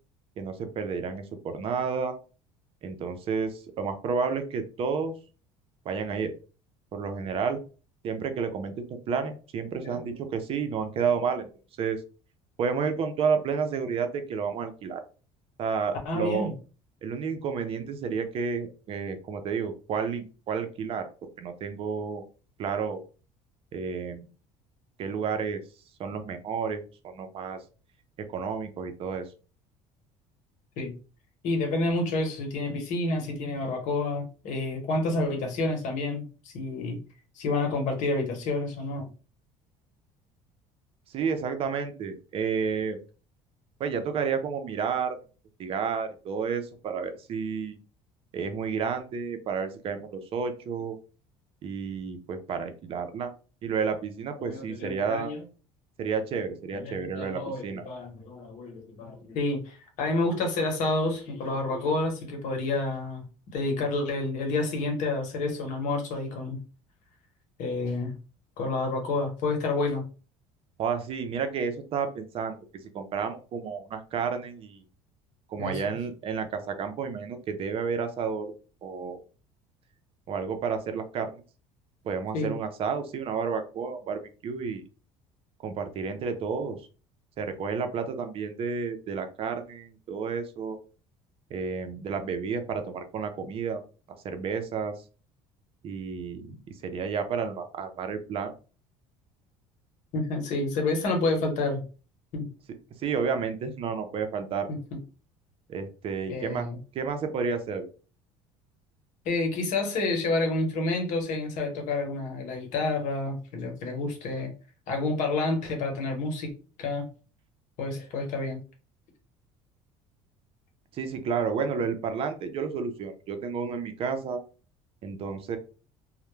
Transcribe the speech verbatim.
que no se perderán eso por nada. Entonces, lo más probable es que todos vayan a ir. Por lo general, siempre que le comento estos planes, siempre se han dicho que sí y no han quedado mal. Entonces, podemos ir con toda la plena seguridad de que lo vamos a alquilar. O sea, Ah, lo, bien. el único inconveniente sería que, eh, como te digo, ¿cuál, i- cuál alquilar? Porque no tengo claro eh, qué lugares son los mejores, son los más económicos y todo eso. Sí. Y depende mucho de eso, si tiene piscina, si tiene barbacoa, eh, cuántas habitaciones también, si, si van a compartir habitaciones o no. Sí, exactamente. Eh, pues ya tocaría como mirar, investigar, todo eso para ver si es muy grande, para ver si caemos los ocho y pues para alquilarla. Y lo de la piscina, pues sí, sería, sería chévere, sería chévere lo de la piscina. Sí, a mí me gusta hacer asados con la barbacoa, así que podría dedicarle el, el día siguiente a hacer eso, un almuerzo ahí con, eh, con la barbacoa. Puede estar bueno. O así, mira que eso estaba pensando, que si compráramos como unas carnes y como allá Eso. en, en la casa campo, me imagino que debe haber asador o, o algo para hacer las carnes. Podemos hacer un Sí, asado, sí, una barbacoa, un barbecue y compartir entre todos. Se recoge la plata también de, de la carne, todo eso, eh, de las bebidas para tomar con la comida, las cervezas y, y sería ya para arma- armar el plan. sí, cerveza no puede faltar. Sí, sí, obviamente no, no puede faltar. Este, ¿y ¿qué más, Eh, qué más se podría hacer? eh, quizás eh, llevar algún instrumento, si alguien sabe tocar alguna, la guitarra, que le, que le guste, algún parlante para tener música, pues puede estar bien. Sí, sí, claro. Bueno, lo del parlante yo lo soluciono. Yo tengo uno en mi casa, entonces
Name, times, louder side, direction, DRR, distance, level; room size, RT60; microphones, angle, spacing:
voice 1, 0.4-2.2 2.8-5.1 5.9-6.3 6.9-7.6 8.0-11.5 11.8-12.0 12.6-15.0 15.6-16.5 17.0-21.1 21.4-22.2 22.6-23.0 23.7-24.3 25.0-25.6 26.0-27.6 28.3-29.3 41.1-43.0 43.8-45.2 45.6-47.8 48.3-51.0 51.6-53.3 53.6-55.3 56.0-57.8 70.8-72.6 72.9-74.8 75.5-78.5 78.8-79.2 80.3-81.4 82.0-84.8 85.6-86.8 87.4-90.8 91.5-93.8 94.2-94.9 95.8-98.5 103.0-104.7 105.7-106.7 106.9-107.9 120.9-124.4 125.0-125.6, right 6 dB, 45° right, 7 dB, 0.5 m, -31 dB
voice 2, 9.7-10.1 16.0-16.5 30.8-30.9 31.4-37.0 37.4-39.1 54.4-55.4 56.7-63.2 63.5-66.6 67.6-68.2 68.6-70.0 75.6-75.8 82.3-82.5 100.1-101.8 102.3-102.5 104.7-105.0 106.3-106.8 109.2-114.5 114.9-116.5 116.8-117.1 117.8-118.6, left 2 dB, 65° left, 3 dB, 0.9 m, -29 dB
2.2 x 2.0 x 3.0 m, 0.35 s
cardioid pair, 115°, 13 cm